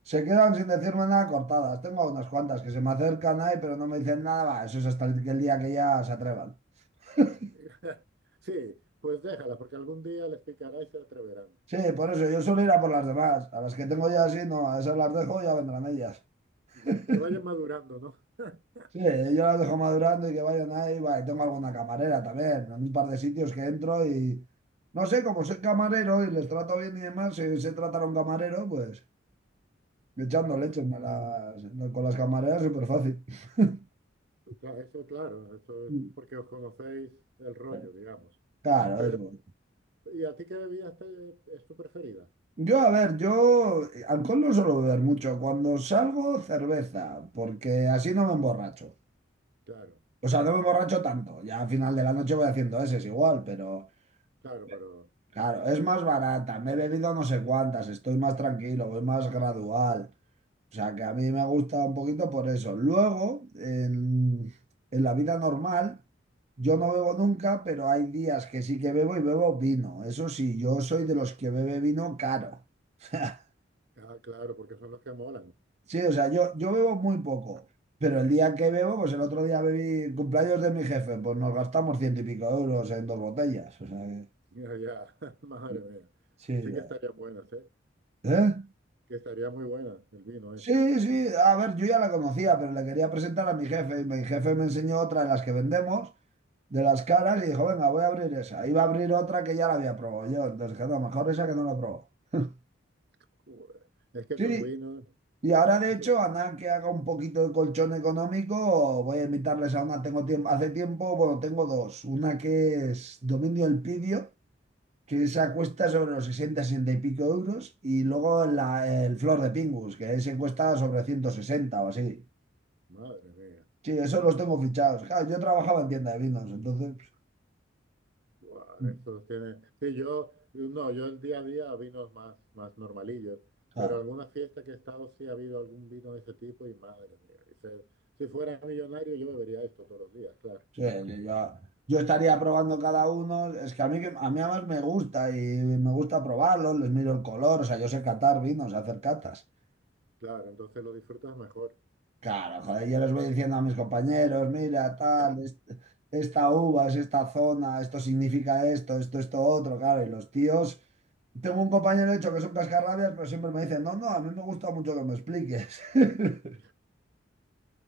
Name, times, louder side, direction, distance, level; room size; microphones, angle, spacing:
voice 1, 0.1-6.5 7.0-7.5 11.7-16.2 16.7-17.2 18.9-24.4 24.9-29.0 30.2-33.8 35.9-36.1 37.7-37.8 38.6-39.1 42.6-48.9 50.2-53.9 54.7-54.8 55.4-60.1 60.7-64.5 64.9-66.0 66.6-72.6 73.0-73.4 75.9-77.6 78.0-84.3 85.7-85.8 86.5-86.8 88.2-88.7 90.6-96.1 96.7-102.0 102.3-102.5 104.4-104.6 105.4-114.3 115.1-122.2 123.8-127.0 128.8-129.0 133.8-133.9 140.8-141.6 141.9-149.4 152.2-155.8 156.1-160.8 161.3-166.6, right 3 dB, 35° right, 0.5 m, -27 dB
voice 2, 8.4-11.6 16.7-18.9 30.6-30.7 31.0-31.3 34.5-38.3 39.0-39.2 40.1-42.3 49.7-50.0 54.4-55.1 74.0-75.5 84.5-86.1 86.6-87.7 89.1-90.7 103.5-103.8 104.1-105.1 122.9-123.6 128.4-133.4 133.8-137.4 137.6-137.8 138.2-140.9 150.2-151.7 155.2-155.3, right 3 dB, 60° right, 0.9 m, -38 dB
5.4 x 4.9 x 6.3 m
head